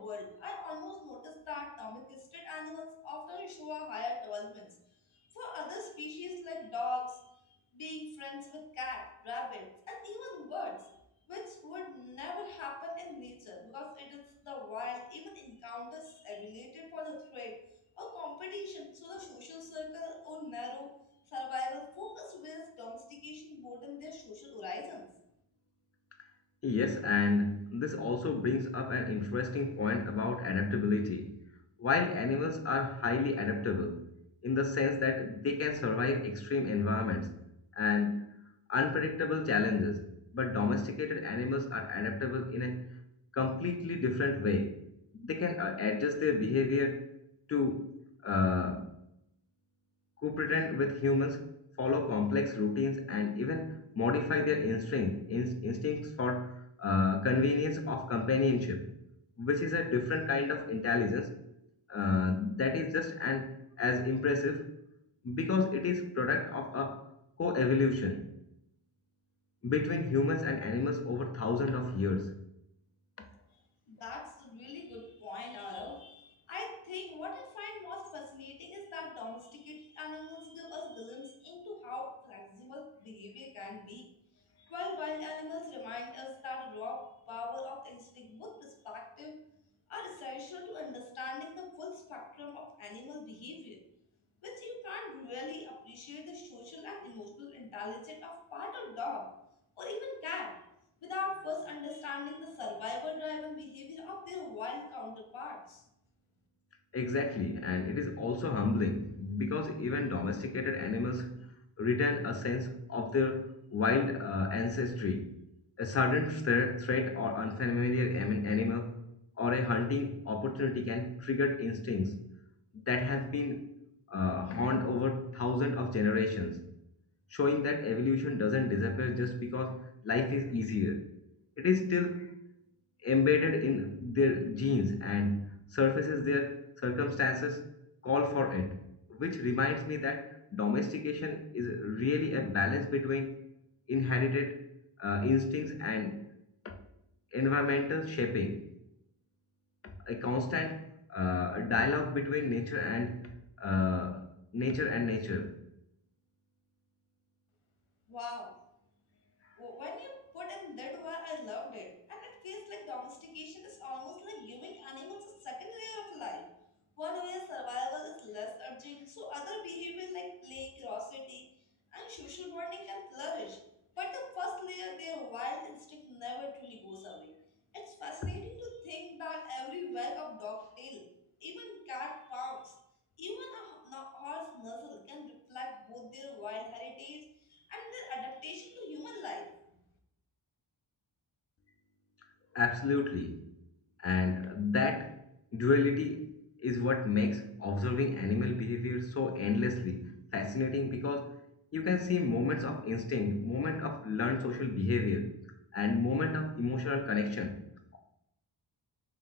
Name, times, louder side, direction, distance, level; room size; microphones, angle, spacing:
voice 1, 0.0-4.7 5.1-10.9 11.3-17.7 18.0-21.0 21.3-25.1 73.9-84.1 84.6-89.4 89.9-93.9 94.4-99.4 99.8-100.7 101.0-105.8 158.1-158.6 159.6-166.5 167.0-171.5 171.9-173.6 174.0-177.3 177.7-181.1 181.4-182.7 183.2-189.6, left 3 dB, 75° left, 0.7 m, -42 dB
voice 2, 26.6-31.3 31.8-34.0 34.4-37.3 37.8-38.2 38.7-40.1 40.3-42.9 43.3-44.7 45.2-47.0 47.5-47.9 48.2-48.9 50.2-51.4 51.8-58.9 59.4-61.3 61.9-64.6 65.2-67.0 67.4-68.2 69.6-72.3 106.9-111.4 111.8-115.3 115.8-118.9 119.4-122.2 122.7-123.6 124.1-126.6 127.3-131.0 131.6-132.3 133.0-135.5 135.7-137.6 138.0-138.8 139.1-140.3 140.5-143.3 143.9-144.6 145.0-146.2 146.6-146.7 147.3-148.7 150.1-150.8 151.1-153.3 153.6-154.3 154.5-155.5 192.5-193.4 194.0-195.2 195.5-196.3 196.6-201.3 201.7-205.3 205.7-207.6, left 4 dB, 35° left, 0.4 m, -31 dB
3.7 x 2.6 x 3.5 m
wide cardioid pair, 105°, 49 cm